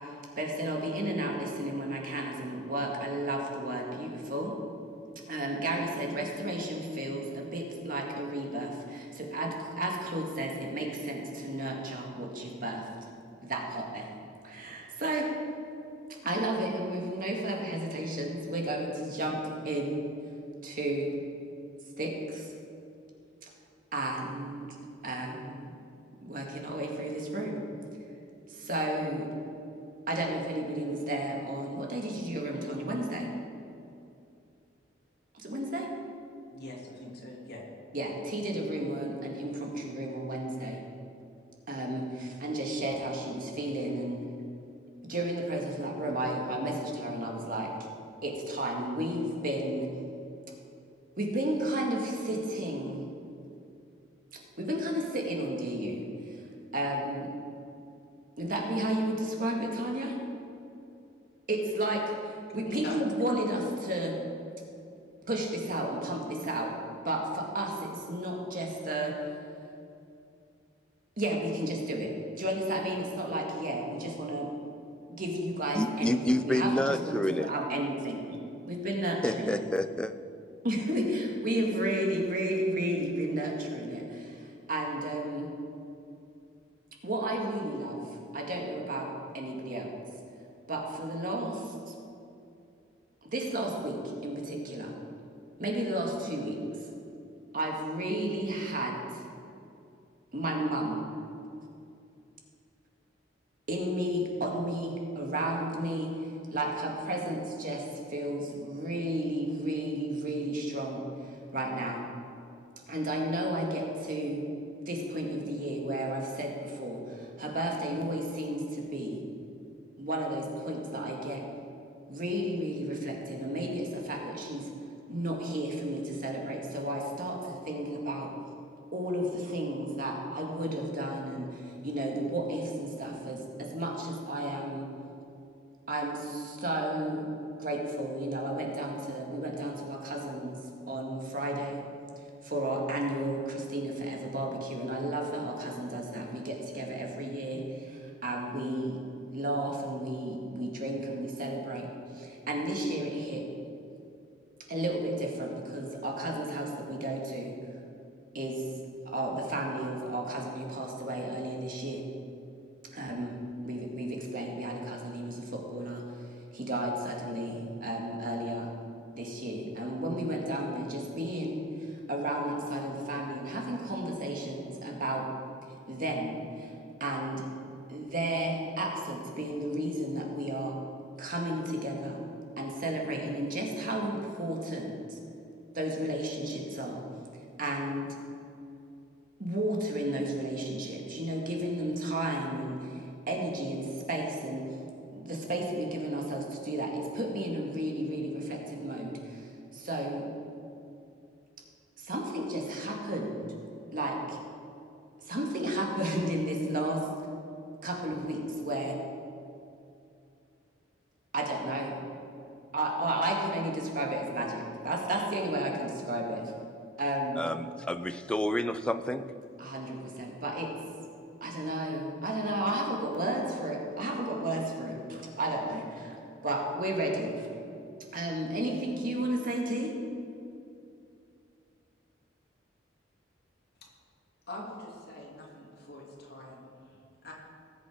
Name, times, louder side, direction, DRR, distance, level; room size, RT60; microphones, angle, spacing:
voice 1, 0.4-4.5 5.3-12.9 13.4-14.1 14.4-15.3 16.2-20.1 20.6-21.2 22.0-22.5 23.4-23.5 23.9-24.7 25.0-25.7 26.2-27.6 28.5-29.3 30.1-33.3 35.3-35.9 37.9-40.8 41.7-44.2 45.0-47.7 48.2-49.9 51.2-53.0 54.3-56.4 56.7-57.3 58.4-60.2 61.5-64.2 65.3-66.7 67.0-69.3 71.2-74.5 75.2-78.4 78.7-79.6 80.6-84.4 84.7-85.5 87.0-88.0 88.3-89.1 89.3-89.9 90.7-92.0 93.2-94.9 95.6-96.6 97.5-99.2 100.3-101.0 103.7-111.0 111.5-112.0 112.9-114.4 114.9-119.2 120.0-121.4 122.1-124.7 125.1-128.3 128.9-134.9 135.9-137.3 137.6-140.6 140.9-141.8 142.4-149.0 149.3-151.9 152.1-153.4 154.7-157.5 158.3-158.6 159.1-162.0 162.9-163.4 163.6-166.3 166.5-168.7 169.1-175.3 175.9-176.7 177.0-177.5 177.9-180.8 181.2-182.2 182.6-185.2 185.7-187.0 187.6-188.2 189.4-194.7 195.1-199.5 199.7-200.3 202.0-203.5 203.9-204.4 205.3-207.0 207.8-209.0 211.3-212.0 212.7-216.4 217.0-217.4 219.6-220.7 221.4-226.1 226.4-227.5 228.1-229.9, right 1 dB, 50° right, 0 dB, 2.0 m, -33 dB
voice 2, 36.5-37.6 62.6-63.0 233.8-233.9 234.5-237.3, left 1 dB, 55° left, -2 dB, 2.7 m, -44 dB
voice 3, 75.8-77.5 79.2-80.1 217.4-219.3, left 1 dB, 5° left, 10 dB, 0.4 m, -29 dB
19.0 x 7.9 x 5.1 m, 2.6 s
head